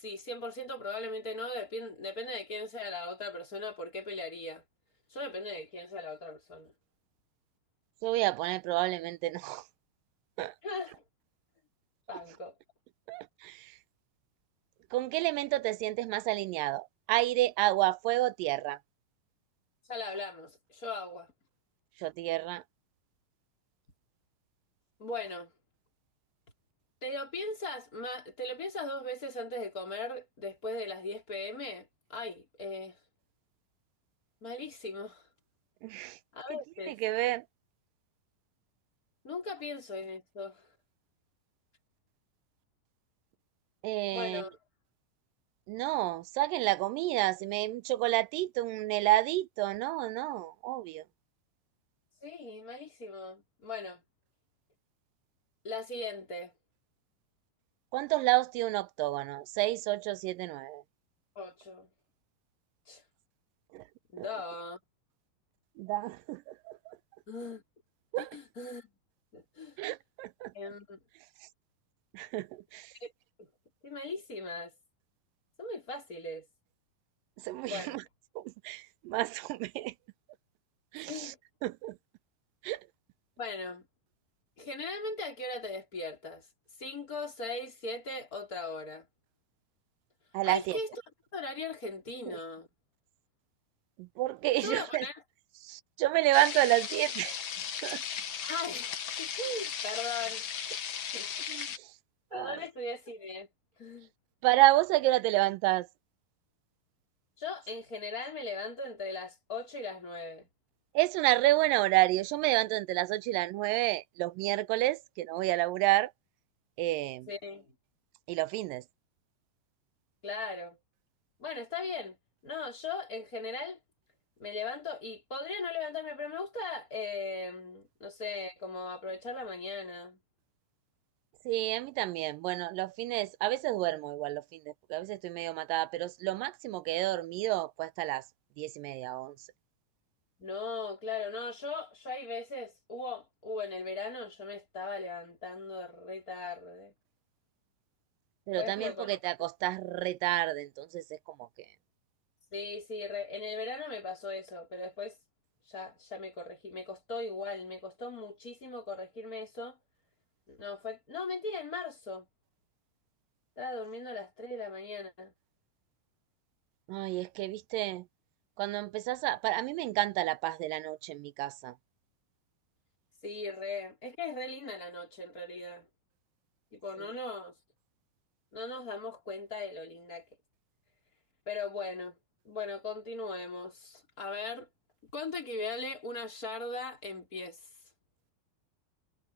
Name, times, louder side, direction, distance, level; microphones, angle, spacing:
voice 1, 0.0-4.6 5.1-6.7 10.6-11.0 12.1-12.5 19.9-21.3 25.0-25.5 27.0-33.0 34.4-35.2 36.3-37.0 39.2-40.7 44.1-44.6 52.2-54.0 55.6-56.5 61.3-61.9 62.9-63.0 64.1-64.8 67.3-67.6 68.2-68.9 69.3-69.8 70.5-71.0 73.0-73.1 73.4-73.5 73.8-74.7 75.6-76.5 77.7-78.0 81.0-81.4 83.4-83.9 84.6-86.4 86.8-89.1 90.4-91.0 91.3-92.7 94.6-95.2 98.4-98.9 99.2-100.5 101.1-101.3 102.3-103.5 103.8-104.1 107.4-110.5 117.3-117.7 120.2-120.8 121.4-122.2 122.4-123.8 124.4-130.2 140.4-146.9 148.6-149.1 149.4-149.5 152.5-155.1 155.7-159.8 160.5-162.3 163.6-165.3 173.2-175.9 176.7-177.5 178.5-180.2 181.5-182.2 182.4-184.7 185.0-187.6, left 3 dB, 25° left, 4.7 m, -39 dB
voice 2, 8.0-9.6 10.4-10.5 13.1-13.7 14.9-18.8 22.0-22.6 35.8-36.2 36.5-36.6 36.9-37.4 43.8-44.5 45.7-51.0 57.9-60.8 63.7-63.8 64.2-64.3 65.8-67.0 68.1-68.4 69.8-70.5 72.1-72.9 77.4-78.0 78.4-79.9 80.9-81.3 81.6-82.0 82.6-82.8 90.3-90.8 92.3-92.4 94.0-95.1 95.6-97.4 97.8-98.0 101.5-101.9 102.3-102.6 104.4-105.9 111.0-116.1 116.8-117.3 118.3-118.8 131.5-134.6 134.9-138.2 138.6-139.4 148.5-151.5 166.9-168.1 168.6-171.8, right 17 dB, 85° right, 2.2 m, -30 dB
sound 1, 96.3-101.8, left 8 dB, 50° left, 2.3 m, -37 dB
omnidirectional pair, 4.1 m